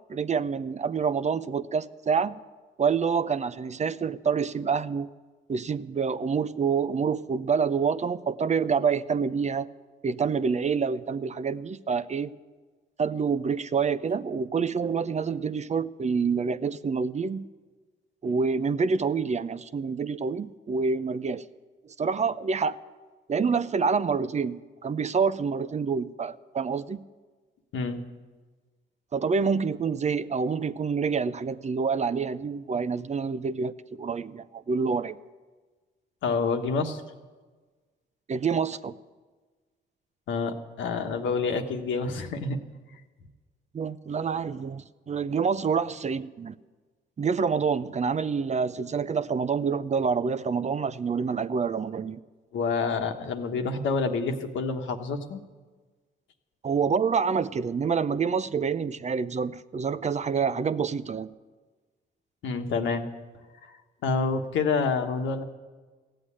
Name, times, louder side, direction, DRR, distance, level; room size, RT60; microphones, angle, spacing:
voice 1, 0.1-2.4 2.8-5.1 5.5-9.7 10.0-12.4 13.0-17.5 18.2-21.4 21.9-22.8 23.3-27.0 29.1-33.7 34.0-35.2 38.3-38.9 43.7-46.5 47.2-52.2 56.6-61.3, right 5 dB, 35° right, 14 dB, 0.6 m, -27 dB
voice 2, 36.2-37.0 40.3-42.6 52.5-55.4 62.4-63.0 64.0-65.4, left 4 dB, 75° left, 5 dB, 1.4 m, -28 dB
15.5 x 7.9 x 9.9 m, 1.3 s
supercardioid pair, 65°, 20 cm